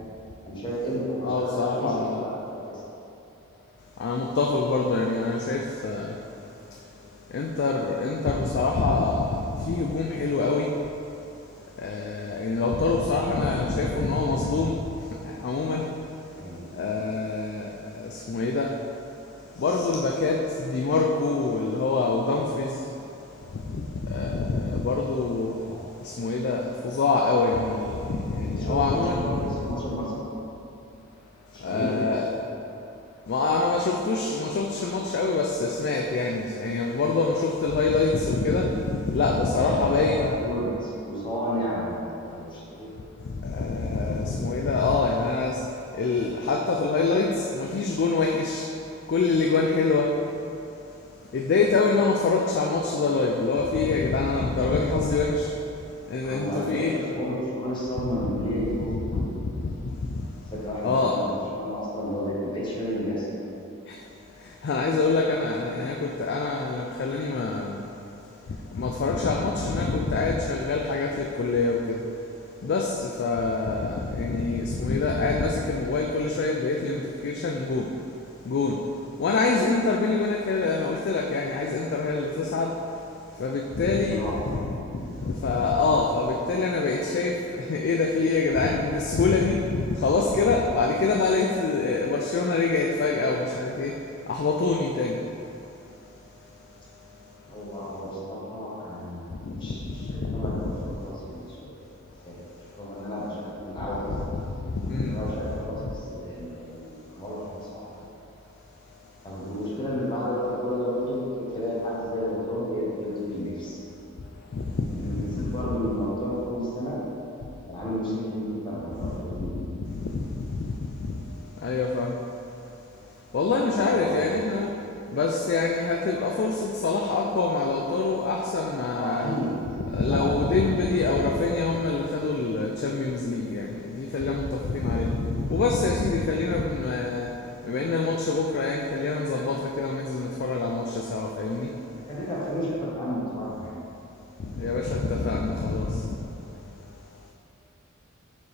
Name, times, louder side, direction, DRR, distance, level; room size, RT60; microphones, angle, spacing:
voice 1, 0.4-2.8 16.4-16.6 16.9-17.1 25.6-25.8 28.4-30.2 31.5-32.0 39.5-42.9 56.2-59.4 60.5-63.3 84.1-84.3 85.0-85.1 97.5-101.7 102.2-102.4 102.8-104.1 104.9-108.1 109.2-113.8 114.9-117.0 117.7-119.6 123.7-124.4 128.9-129.5 130.0-130.4 141.9-143.7, equal, 25° left, -7 dB, 1.2 m, -32 dB
voice 2, 1.2-2.2 4.0-6.1 7.3-10.7 11.8-14.8 15.2-15.9 16.8-17.7 18.0-18.7 19.6-22.8 24.0-25.6 26.0-29.6 31.6-32.3 33.3-40.3 43.4-45.6 46.0-48.7 49.1-50.1 51.3-55.5 56.1-56.9 59.1-59.3 59.6-59.7 60.8-61.2 64.6-67.8 68.7-72.0 72.6-77.9 78.5-78.8 79.2-82.7 83.4-84.6 85.2-87.4 87.7-93.9 94.3-95.2 100.0-100.6 104.1-104.4 104.9-105.2 114.5-114.6 115.3-115.4 119.0-119.1 120.1-120.2 120.6-120.7 121.6-122.1 123.3-124.7 125.1-129.3 129.9-137.3 137.6-141.7 144.6-146.1, left 4 dB, 55° left, 1 dB, 0.3 m, -25 dB
6.8 x 4.5 x 3.3 m, 2.8 s
head